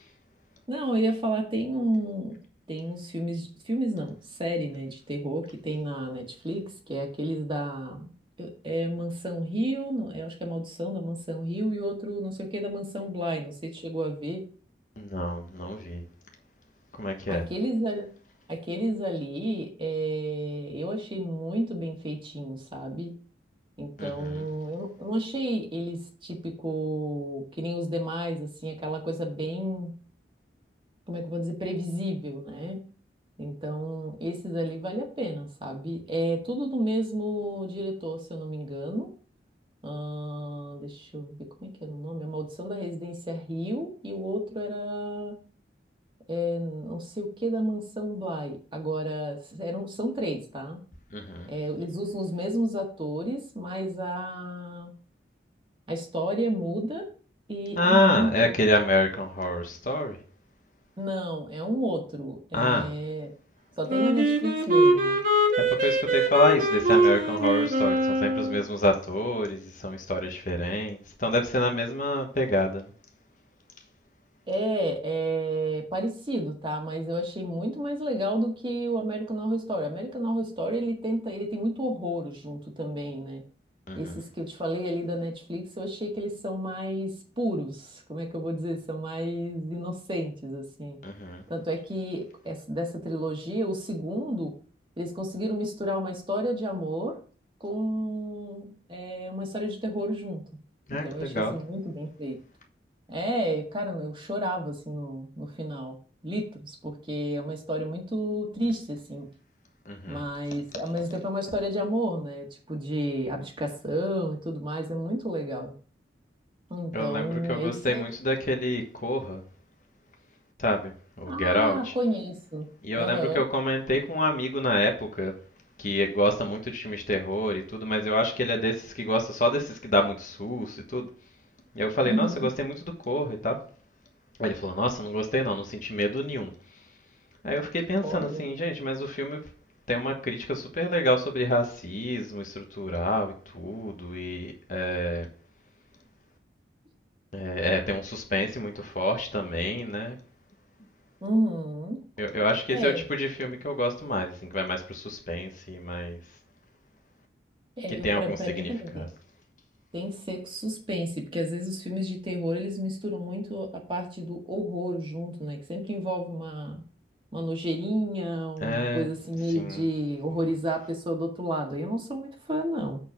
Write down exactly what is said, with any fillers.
Não, eu ia falar, tem um, tem uns filmes, filmes não, série, né, de terror que tem na Netflix, que é aqueles da é Mansão Rio, não- eu acho que é Maldição da Mansão Rio e outro não sei o que da Mansão Bly, não sei se chegou a ver. Não, não vi. Como é que é? Aqueles, a- aqueles ali, é, eu achei muito bem feitinho, sabe? Então, Uhum. eu eu não achei eles típico que nem os demais, assim, aquela coisa bem, como é que eu vou dizer, previsível, né? Então, esses ali vale a pena, sabe? É tudo do mesmo diretor, se eu não me engano. Ah, deixa eu ver como é que era o nome. A Maldição da Residência Rio e o outro era é, não sei o que da Mansão Bly. Agora, eram, são três, tá? Uhum. É, eles usam os mesmos atores, mas a, a história muda e um, Ah, é um- aquele American Horror Story? não, é um outro. Ah, É, só tem na Netflix mesmo. é porque eu escutei falar isso, desse American Horror Story, que são sempre os mesmos atores e são histórias diferentes. Então deve ser na mesma pegada. É, é parecido, tá? Mas eu achei muito mais legal do que o American Horror Story. O American Horror Story, ele tenta, ele tem muito horror junto também, né? Uhum. Esses que eu te falei ali da Netflix, eu achei que eles são mais puros, como é que eu vou dizer? São mais inocentes, assim. Uhum. Tanto é que essa- dessa trilogia, o segundo, eles conseguiram misturar uma história de amor com é, uma história de terror junto. Ah, Então que eu achei legal. assim muito bem feito. É, cara, eu chorava assim no, no final, litros, porque é uma história muito triste, assim. Uhum. Mas ao mesmo tempo é uma história de amor, né? Tipo de abdicação e tudo mais, é muito legal. Eu lembro que Então, eu esse gostei é. muito daquele Corra, sabe? O Get Ah, Out. conheço. E eu lembro que eu Aham. comentei com um amigo na época que gosta muito de filmes de terror e tudo, mas eu acho que ele é desses que gosta só desses que dá muito susto e tudo. E aí eu falei, nossa, eu Uhum. gostei muito do Corra e tal. Aí ele falou, nossa, não gostei não, não senti medo nenhum. Aí eu fiquei pensando Olha. assim, gente, mas o filme tem uma crítica super legal sobre racismo estrutural e tudo, e é, é, é, tem um suspense muito forte também, né? Uhum. Eu, eu acho que esse é o É, tipo de filme que eu gosto mais, assim, que vai mais pro suspense, mais que é tem pra, algum pra mim também significado. tem, tem que ser suspense, porque às vezes os filmes de terror eles misturam muito a parte do horror junto, né? Que sempre envolve uma, uma nojeirinha, uma É, coisa assim meio sim. de horrorizar a pessoa do outro lado. Eu não sou muito fã, não.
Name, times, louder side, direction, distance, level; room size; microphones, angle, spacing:
voice 1, 0.7-2.4 2.7-8.1 8.4-14.4 17.3-18.1 18.5-23.1 23.8-29.9 31.1-32.8 33.4-39.1 39.8-45.4 46.3-50.8 51.5-54.9 55.9-57.1 57.5-58.5 61.0-63.3 63.8-65.2 74.5-83.4 84.0-91.0 91.5-94.5 95.0-97.1 97.6-100.4 100.9-102.4 103.1-106.0 106.2-109.3 110.1-115.7 116.7-118.1 121.3-122.7 123.0-123.4 132.0-132.5 138.0-138.4 151.2-152.0 152.7-153.0 157.8-159.1 159.9-166.8 167.3-173.0, right 1 dB, 30° right, 1.7 m, -31 dB
voice 2, 15.0-16.0 17.0-17.4 24.0-24.4 51.1-51.5 57.8-60.2 62.5-62.9 65.8-72.9 83.9-84.2 91.0-91.4 100.9-101.5 109.9-110.2 116.9-119.4 120.6-120.9 121.2-121.9 122.8-125.3 125.8-131.1 131.7-133.6 134.4-136.5 137.4-139.4 139.9-145.3 147.3-150.1 152.2-156.2 158.0-158.7 158.9-159.1 168.6-169.1 169.5-169.8, left 1 dB, 45° left, 1.3 m, -27 dB
Wind instrument woodwind instrument, 63.9-68.6, right 1 dB, 45° right, 1.9 m, -23 dB
7.7 x 4.5 x 6.0 m
head